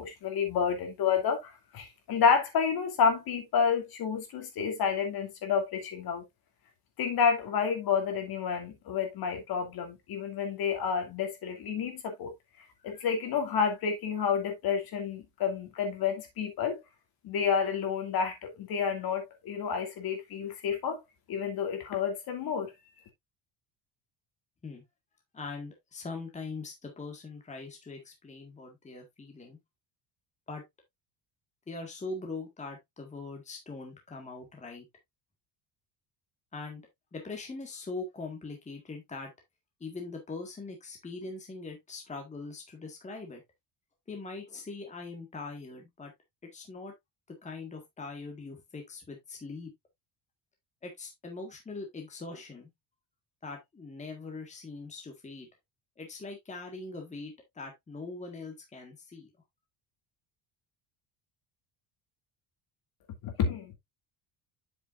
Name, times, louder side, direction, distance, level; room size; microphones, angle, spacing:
voice 1, 0.0-6.2 7.0-12.3 12.8-16.8 17.2-21.0 21.3-22.7 63.2-63.7, left 6 dB, 55° left, 2.5 m, -29 dB
voice 2, 25.3-29.6 30.5-30.6 31.7-34.9 36.5-39.3 39.8-43.4 44.1-46.1 46.5-46.9 47.3-49.7 50.8-52.7 53.4-55.5 56.0-59.3, left 3 dB, 15° left, 1.8 m, -42 dB
7.8 x 6.7 x 2.5 m
cardioid pair, 160°, 44 cm